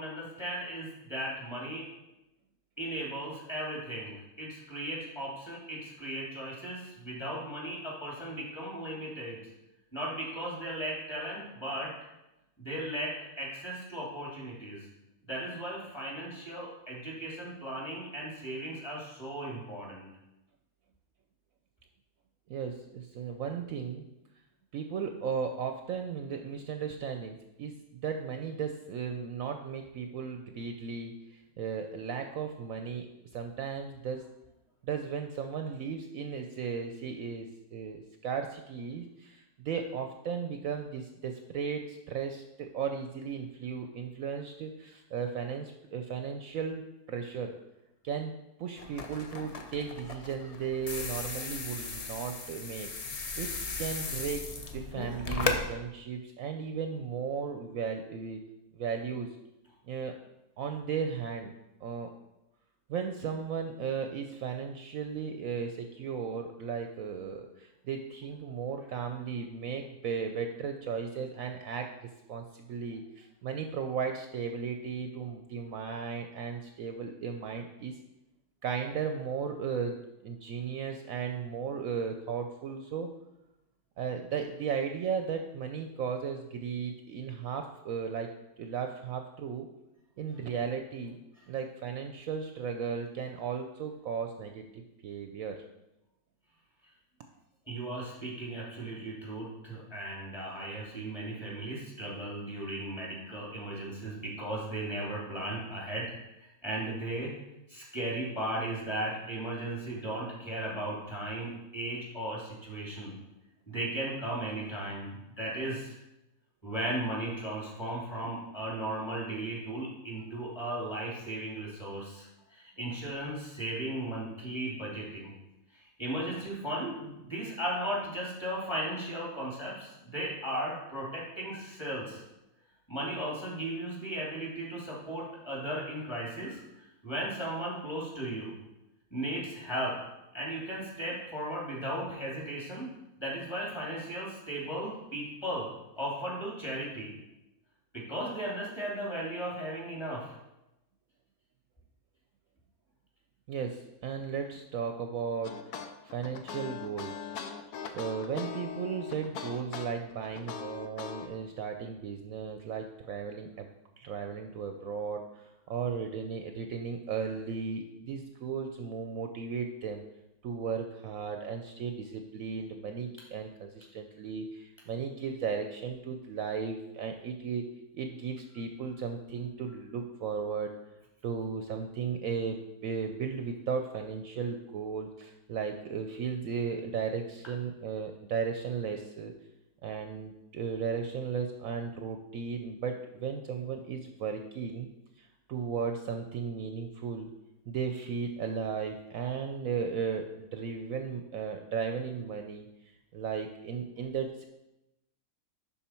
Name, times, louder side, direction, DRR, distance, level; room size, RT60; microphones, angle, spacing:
voice 1, 0.0-1.8 2.8-9.4 9.9-11.9 12.6-14.8 15.2-20.1 91.3-91.4 97.7-106.1 106.6-107.3 107.7-113.2 113.7-116.0 116.6-125.3 125.7-132.2 132.9-138.5 139.1-140.0 140.3-142.9 143.2-145.7 146.0-147.1 147.9-150.3, right 1 dB, 15° left, -4 dB, 2.5 m, -36 dB
voice 2, 22.5-24.1 24.7-33.1 33.3-34.2 34.8-47.6 48.0-48.3 48.6-53.5 53.8-58.4 58.7-59.3 59.9-60.1 60.6-61.5 61.8-62.1 62.9-72.0 72.3-78.0 78.6-83.1 84.0-88.3 88.6-89.7 90.2-91.2 91.5-95.6 153.5-155.6 156.0-157.3 157.9-163.7 164.0-170.0 170.4-177.7 177.9-180.7 181.2-189.3 189.8-194.9 195.2-197.3 197.7-202.6 203.1-204.5, right 6 dB, 70° right, 5 dB, 0.9 m, -35 dB
sound 1, 48.8-55.6, left 4 dB, 50° left, 0.4 m, -36 dB
sound 2, 155.4-161.3, left 7 dB, 80° left, 1.3 m, -40 dB
11.0 x 4.3 x 4.4 m, 0.93 s
omnidirectional pair, 1.6 m